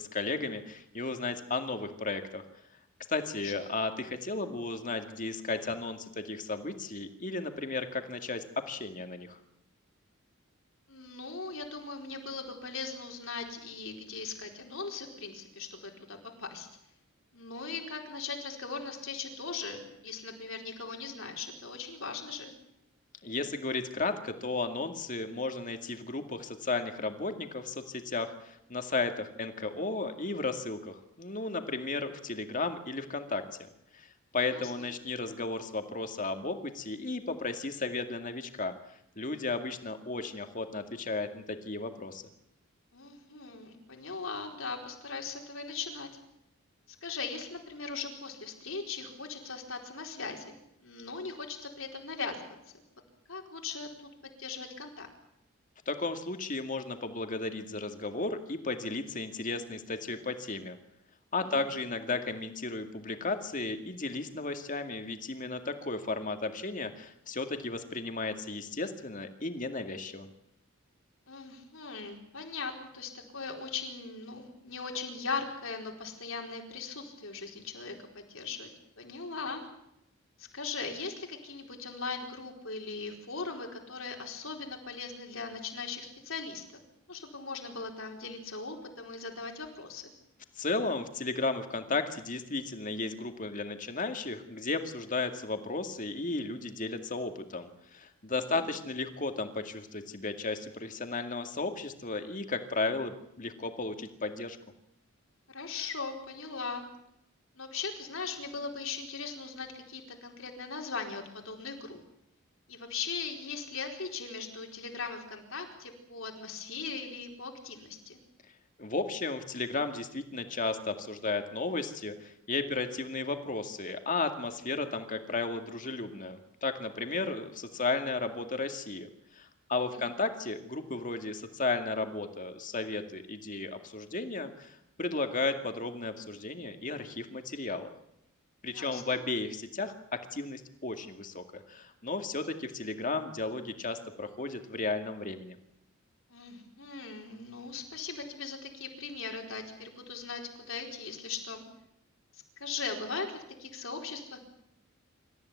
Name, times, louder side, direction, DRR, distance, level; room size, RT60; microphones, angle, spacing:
voice 1, 0.0-2.4 3.1-9.4 23.2-33.7 33.9-38.7 39.2-42.2 55.9-60.8 61.3-70.3 90.6-104.6 118.8-137.9 138.6-145.6, left 3 dB, 40° left, 7 dB, 2.2 m, -34 dB
voice 2, 10.9-16.7 17.3-22.5 34.5-34.9 42.9-46.1 47.0-52.6 53.3-55.1 61.4-61.7 71.3-78.7 79.0-79.7 80.4-86.6 87.1-90.1 98.4-98.6 105.5-106.9 107.5-112.0 112.7-118.2 129.8-130.1 138.7-139.2 146.3-151.6 152.3-154.4, left 4 dB, 70° left, 2 dB, 4.5 m, -39 dB
26.5 x 14.5 x 9.5 m, 0.80 s
head